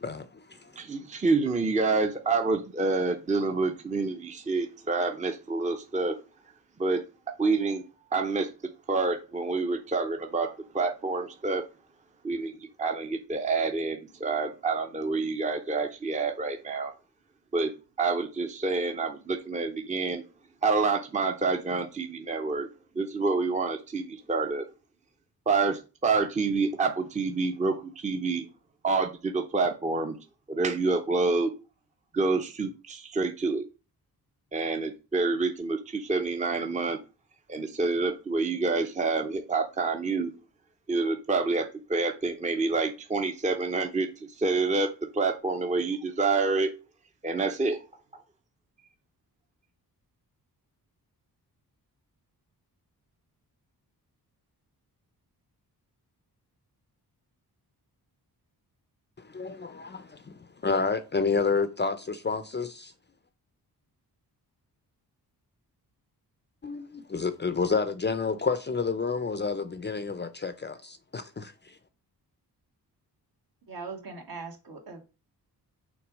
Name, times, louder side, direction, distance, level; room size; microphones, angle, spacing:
voice 1, 0.0-0.7 59.2-60.3 60.6-62.9 66.6-71.8, left 4 dB, 30° left, 0.5 m, -30 dB
voice 2, 0.8-6.2 6.8-7.0 7.4-7.8 8.1-8.5 8.9-11.6 12.2-12.5 12.8-16.9 17.5-17.7 18.0-20.2 20.6-22.7 23.0-24.6 25.5-28.5 28.8-30.2 30.5-31.5 32.1-33.6 34.5-37.0 37.5-40.3 40.9-46.7 47.2-47.8, right 3 dB, 20° right, 0.7 m, -27 dB
voice 3, 73.7-75.0, right 4 dB, 65° right, 2.2 m, -40 dB
6.2 x 3.8 x 6.1 m
wide cardioid pair, 150°, 39 cm